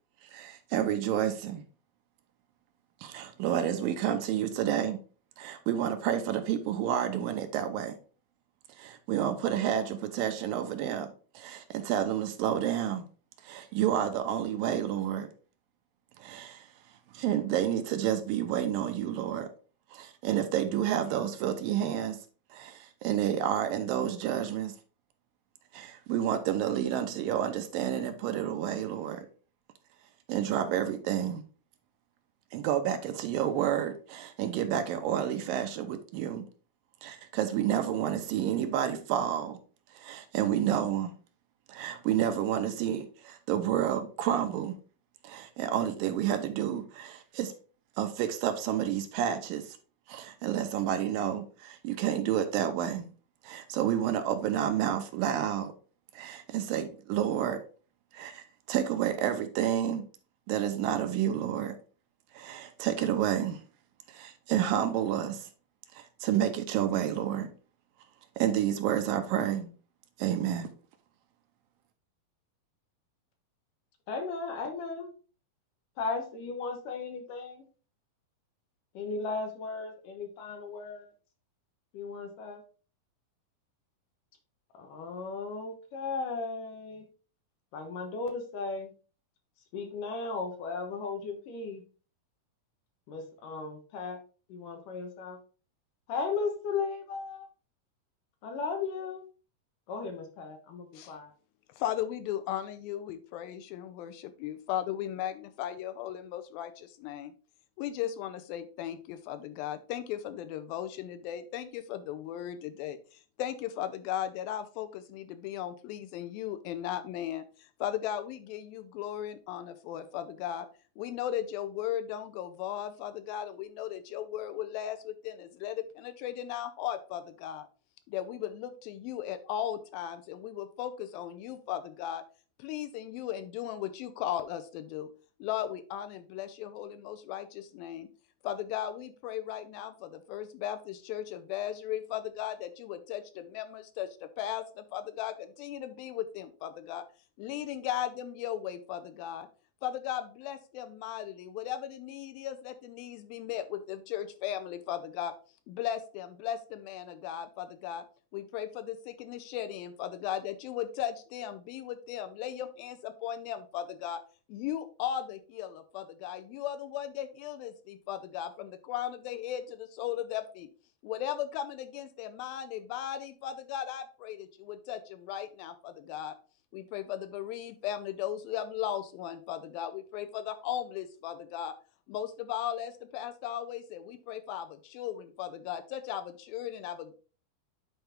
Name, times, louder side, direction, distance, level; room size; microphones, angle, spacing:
voice 1, 0.3-1.6 3.0-5.0 5.4-8.0 8.8-13.1 13.4-15.3 16.2-16.7 17.1-19.5 19.9-22.2 22.5-24.7 25.7-29.3 30.3-31.4 32.5-36.5 37.0-39.6 39.9-41.1 41.7-44.8 45.2-47.5 48.0-49.8 50.1-53.1 53.4-55.7 56.1-57.6 58.1-60.0 60.5-61.8 62.3-63.6 64.1-65.5 65.9-67.5 68.4-69.7 70.2-70.7, right 10 dB, 80° right, 2.4 m, -30 dB
voice 2, 74.1-75.1 76.0-77.7 78.9-81.1 81.9-82.6 84.7-87.1 87.7-88.9 89.7-91.8 93.1-94.2 94.5-95.4 96.1-97.5 98.4-99.3 99.9-101.3, left 4 dB, 70° left, 2.6 m, -36 dB
voice 3, 101.8-107.3 107.8-120.7 121.0-127.7 128.1-132.2 132.6-135.1 135.4-138.1 138.4-147.0 147.4-149.5 149.8-155.3 155.7-158.1 158.3-164.2 164.5-170.7 171.0-176.3 176.7-181.7 182.1-187.1, left 11 dB, 85° left, 2.5 m, -36 dB
9.2 x 4.4 x 3.5 m
omnidirectional pair, 4.1 m